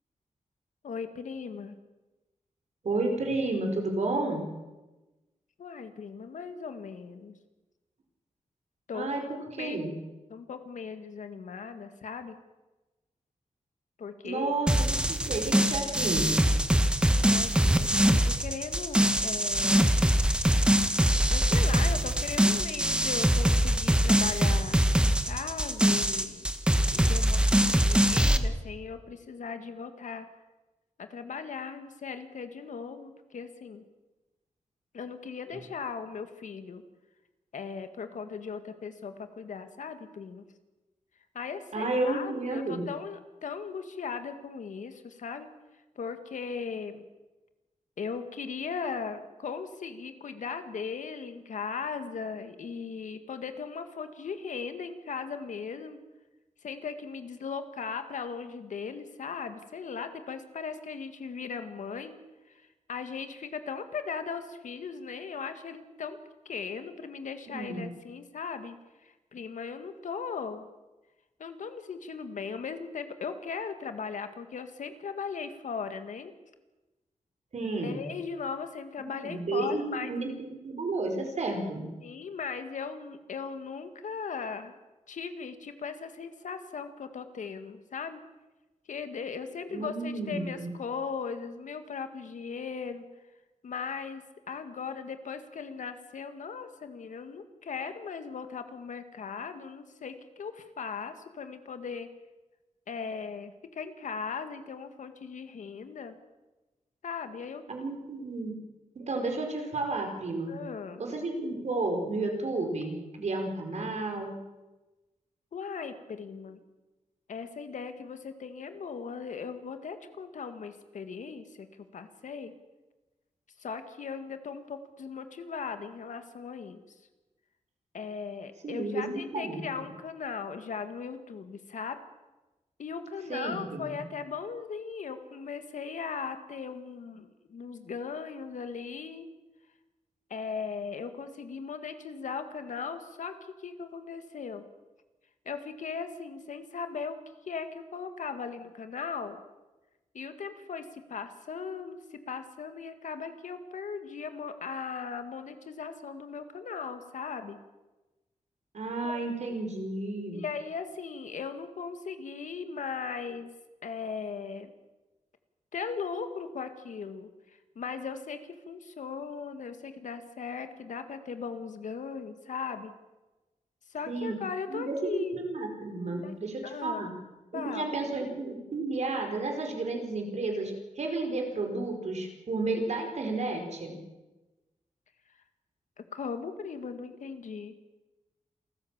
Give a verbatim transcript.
Oi, prima. Oi, prima, tudo bom? Uai, prima, mais ou menos. Tô um Ai, por pouco meio, quê? tô um pouco meio desanimada, sabe? Porque, Nossa, o que que foi? O que que você atinge? ai, prima, tô querendo, é, eu sei lá, eu tô querendo um meio que eu conseguir trabalhar em casa e, e ter uma fonte de renda sem eu precisar de voltar a trabalhar no C L T de novo, porque assim, eu não queria deixar o meu filho, é, por conta de outra pessoa para cuidar, sabe, prima? Ah, eu sei Ai, eu lá, menina, eu tô entendo. tão, tão angustiada com isso, sabe? Porque eu queria conseguir cuidar dele em casa e poder ter uma fonte de renda em casa mesmo, sem ter que me deslocar para longe dele, sabe? Sei lá, depois parece que a gente vira mãe, a gente fica tão apegada aos filhos, né? Eu acho ele tão pequeno para me deixar ele Hum. assim, sabe? Prima, eu não tô. Eu não tô me sentindo bem. Ao mesmo tempo, eu quero trabalhar, porque eu sempre trabalhei fora, né? Sim. Desde nova eu sempre trabalhei fora, Desde mas pequenininha que você trabalhou, isso é certo. sim, mas eu, eu nunca tive, tipo, essa sensação que eu tô tendo, sabe? Que de- eu sempre gostei de ter minhas Hum. coisas, meu próprio dinheiro, mas agora, depois que ele nasceu, nossa, menina, eu não quero mais voltar pro mercado, não sei o que que eu faço para me poder é, ficar em casa e ter uma fonte de renda, sabe? Aí eu. Ah, então, deixa eu te falar, prima. Ah, Você já tentou no YouTube criar um canal? uai, prima, essa ideia que você tem é boa. Eu vou até te contar uma experiência que eu passei, só que eu ainda estou um pouco desmotivada em relação a isso. É, eu Sim, já você me tentei criar conta. um canal já no YouTube, sabe? E o canal foi Sim. até bonzinho. Eu comecei a ter um- uns ganhos ali. É, eu consegui monetizar o canal, só que o que que aconteceu? Eu fiquei assim, sem saber o que é que eu colocava ali no canal, e o tempo foi se passando, se passando, e acaba que eu perdi a mo- a monetização do meu canal, sabe? Ah, E entendi. aí, assim, eu não consegui mais é, ter lucro com aquilo. Mas eu sei que funciona, eu sei que dá certo, que dá para ter bons ganhos, sabe? Só que Sim. agora eu tô Mas deixa eu te aqui. falar, prima. Deixa eu te Ah, falar. Você já fala. pensou em filiada dessas grandes empresas revender produtos por meio da internet? Como, prima? Não entendi.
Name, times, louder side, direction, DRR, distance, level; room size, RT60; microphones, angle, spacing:
voice 1, 0.8-1.8 5.6-7.4 8.9-9.8 10.3-12.4 14.0-14.5 17.2-20.0 21.3-26.5 26.9-30.3 31.0-33.8 34.9-36.8 37.5-40.4 41.3-45.5 46.0-47.0 48.0-56.0 56.6-62.1 62.5-62.6 62.9-66.2 66.5-68.8 69.0-70.7 71.4-76.3 77.5-80.1 82.0-84.8 85.1-88.2 88.9-93.0 93.6-102.1 102.9-106.2 107.0-107.6 110.5-111.0 115.5-116.6 117.3-121.7 121.9-122.5 123.6-126.8 127.9-132.0 132.8-139.3 140.3-144.6 145.5-147.2 147.4-149.4 150.1-157.6 159.0-159.2 160.3-163.5 163.8-164.7 165.7-167.3 167.8-172.9 173.9-175.4 176.0-176.4 176.6-177.1 177.5-177.9 186.1-187.7, left 5 dB, 85° left, 8 dB, 2.0 m, -38 dB
voice 2, 2.8-4.4 8.9-9.9 14.2-16.4 19.2-19.3 27.6-27.7 35.5-35.6 41.7-42.8 67.5-67.9 77.5-78.0 79.0-81.9 89.7-90.7 107.7-108.6 108.9-110.6 111.0-114.4 128.6-129.6 133.3-134.0 158.7-160.4 174.1-174.4 174.7-177.1 177.5-184.0, right 2 dB, 65° right, 3 dB, 4.6 m, -32 dB
sound 1, 14.7-28.4, equal, 5° right, 1.6 m, -23 dB
28.0 x 14.0 x 7.4 m, 1.1 s
wide cardioid pair, 100°, 12 cm